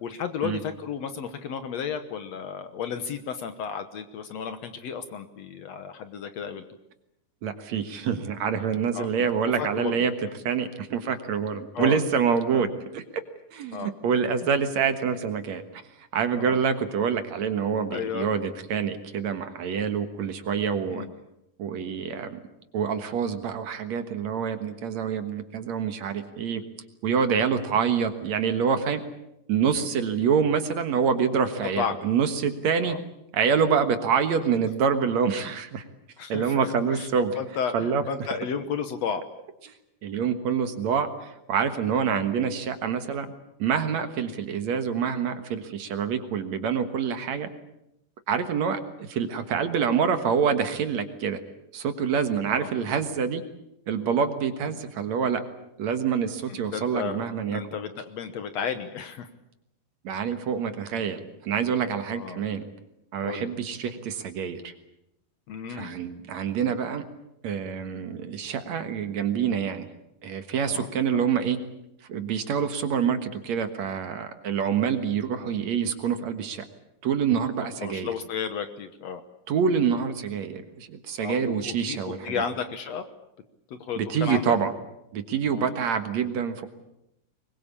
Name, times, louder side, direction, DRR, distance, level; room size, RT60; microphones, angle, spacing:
voice 1, 0.0-6.6 8.9-10.1 11.7-12.0 12.5-12.7 13.7-13.9 16.4-16.6 17.9-18.3 20.9-21.1 29.7-29.9 31.8-32.0 32.8-33.0 36.2-37.1 37.4-39.2 42.1-42.2 52.5-52.7 54.7-54.8 56.5-57.2 57.5-59.3 62.1-62.5 63.2-63.5 65.5-66.0 70.7-71.3 75.4-75.5 77.8-79.2 81.2-83.1 83.7-84.5 85.5-85.7, left 7 dB, 60° left, 10 dB, 2.0 m, -33 dB
voice 2, 7.4-10.1 10.4-13.2 13.5-15.8 16.1-21.1 21.6-22.4 22.7-26.6 27.0-29.0 29.5-33.0 33.3-35.8 36.3-37.4 37.7-38.0 39.6-39.7 40.0-43.3 43.6-47.5 48.3-51.4 51.7-53.4 53.9-55.4 55.8-57.6 60.0-62.6 63.1-64.7 65.7-67.0 67.4-69.9 70.2-71.6 72.0-76.6 77.0-78.1 79.5-82.4 84.0-84.7 85.1-86.7, right 7 dB, 60° right, 9 dB, 2.5 m, -26 dB
23.5 x 21.0 x 8.6 m, 0.84 s
omnidirectional pair, 3.8 m